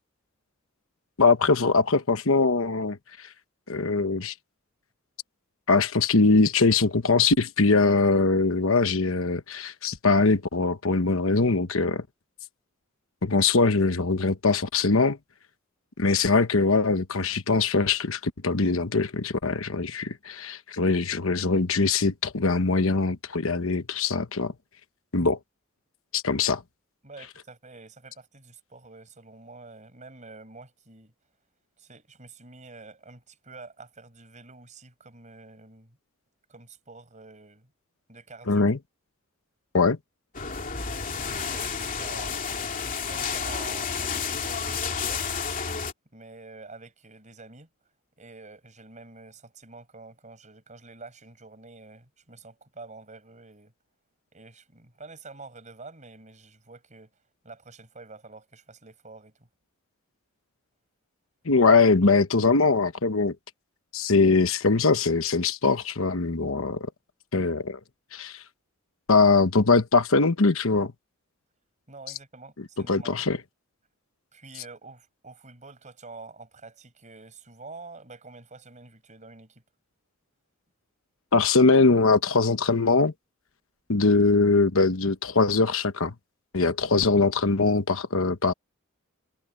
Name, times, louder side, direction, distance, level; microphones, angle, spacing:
voice 1, 1.2-3.0 3.7-4.3 5.7-12.0 13.2-15.2 16.0-24.5 25.1-25.4 26.1-26.6 38.5-38.8 39.7-40.0 61.4-63.3 63.9-66.9 67.3-67.8 68.1-68.4 69.1-70.9 72.9-73.4 81.3-83.1 83.9-86.1 86.5-88.5, left 3 dB, 70° left, 1.1 m, -22 dB
voice 2, 27.0-31.1 31.8-36.0 36.5-37.7 38.1-38.6 41.3-42.4 43.1-45.2 46.1-47.7 48.2-53.7 54.3-57.1 57.4-59.5 71.9-73.3 74.3-79.6, right 3 dB, 35° right, 5.3 m, -47 dB
sound 1, 40.3-45.9, left 6 dB, 40° left, 2.6 m, -31 dB
head